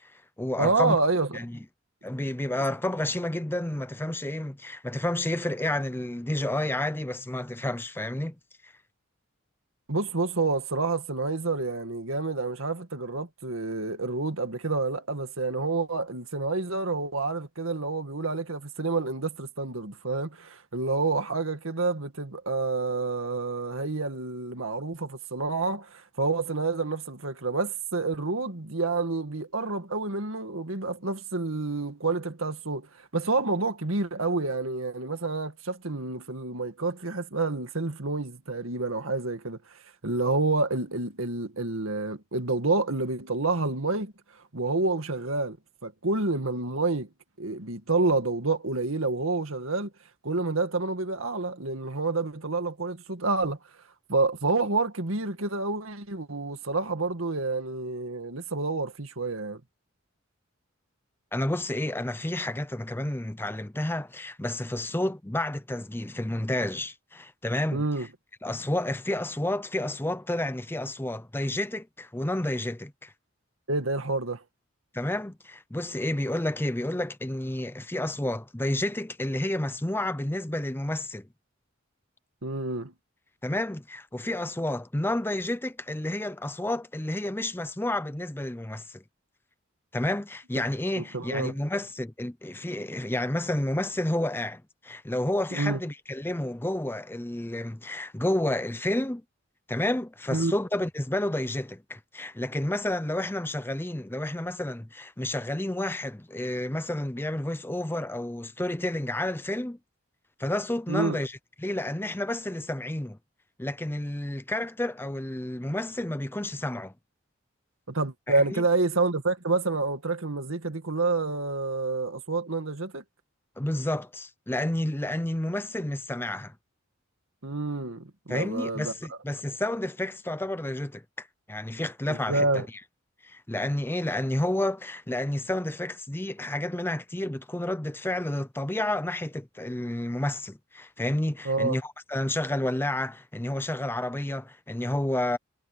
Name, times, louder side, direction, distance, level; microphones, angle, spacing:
voice 1, 0.0-1.0 1.3-1.6 2.0-8.3 8.6-8.7 61.3-68.1 68.4-73.1 74.9-81.3 83.4-89.0 89.9-99.2 99.7-109.8 110.4-113.2 113.6-116.9 118.5-118.6 123.6-126.5 128.3-132.7 133.2-145.4, left 1 dB, 10° left, 0.6 m, -30 dB
voice 2, 0.6-1.3 9.9-39.6 40.0-44.1 44.5-45.6 45.8-47.1 47.4-49.9 50.2-53.6 54.1-59.6 67.7-68.1 73.7-74.4 82.4-82.9 91.0-91.5 95.5-95.8 100.3-100.5 110.9-111.2 117.9-123.0 127.4-128.9 132.1-132.7 141.5-141.8, right 3 dB, 85° right, 2.0 m, -28 dB
head